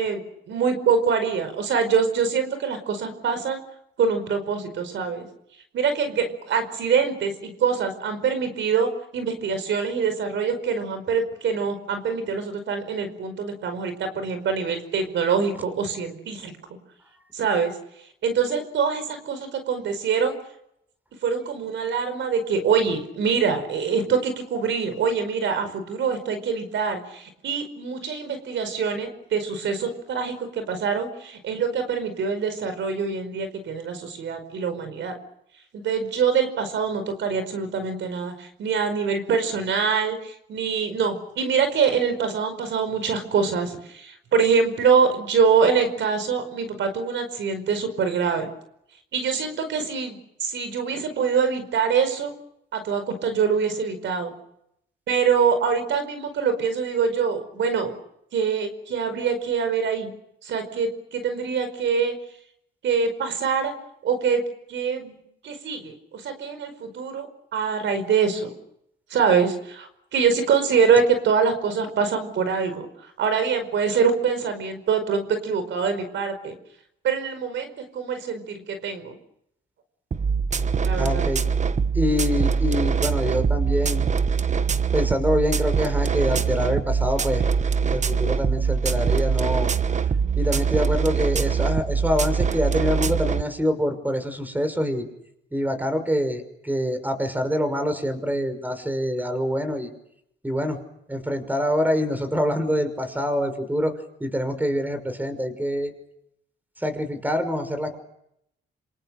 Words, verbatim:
eh, muy poco haría. O sea, yo, yo siento que las cosas pasan con un propósito, ¿sabes? Mira que, que accidentes y cosas han permitido investigaciones y desarrollos que nos han, per- que nos han permitido nosotros estar en el punto donde estamos ahorita, por ejemplo, a nivel tecnológico o científico, ¿sabes? Entonces, todas esas cosas que acontecieron fueron como una alarma de que, oye, mira, eh, esto que hay que cubrir, oye, mira, a futuro esto hay que evitar. Y muchas investigaciones de sucesos trágicos que pasaron es lo que ha permitido el desarrollo hoy en día que tiene la sociedad y la humanidad. Entonces, yo del pasado no tocaría absolutamente nada, ni a nivel personal, ni, no. Y mira que en el pasado han pasado muchas cosas. Por ejemplo, yo en el caso, mi papá tuvo un accidente súper grave. Y yo siento que si, si yo hubiese podido evitar eso, a toda costa yo lo hubiese evitado. Pero ahorita mismo que lo pienso, digo yo, bueno, ¿qué, qué habría que haber ahí? O sea, ¿qué, qué tendría que, que pasar o qué, qué, qué sigue? O sea, ¿qué hay en el futuro a raíz de eso? ¿Sabes? Que yo sí considero de que todas las cosas pasan por algo. Ahora bien, puede ser un pensamiento de pronto equivocado de mi parte, pero en el momento es como el sentir que tengo, la Ah, verdad. ok. Y, y bueno, yo también, pensándolo bien, creo que, ajá, que alterar el pasado, pues el futuro también se alteraría, ¿no? Y también estoy de acuerdo que esas- esos avances que ha tenido el mundo también han sido por, por esos sucesos y, y bacano que, que a pesar de lo malo siempre nace algo bueno y, y bueno, enfrentar ahora y nosotros hablando del pasado, del futuro y tenemos que vivir en el presente, hay que sacrificarnos, hacer las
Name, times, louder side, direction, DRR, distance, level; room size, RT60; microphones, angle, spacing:
voice 1, 0.0-3.6 4.0-5.3 5.7-16.5 17.3-17.7 18.2-20.3 21.2-35.1 35.7-48.5 49.1-52.3 52.7-54.3 55.1-58.0 58.3-60.1 60.4-62.1 62.8-63.7 64.0-64.4 64.7-67.3 67.5-68.5 69.1-72.9 73.2-76.5 77.0-79.1 80.8-81.2, right 6 dB, 70° right, 9 dB, 5.1 m, -24 dB
sound 1, 80.1-93.4, right 6 dB, 35° right, 1.1 m, -23 dB
voice 2, 81.0-81.4 81.9-84.1 84.9-87.4 87.9-89.7 90.4-95.1 95.5-99.9 100.4-100.8 101.1-103.9 104.2-105.9 106.8-108.0, equal, 10° right, 9 dB, 5.8 m, -25 dB
27.5 x 26.5 x 6.6 m, 0.77 s
cardioid pair, 90°, 20 cm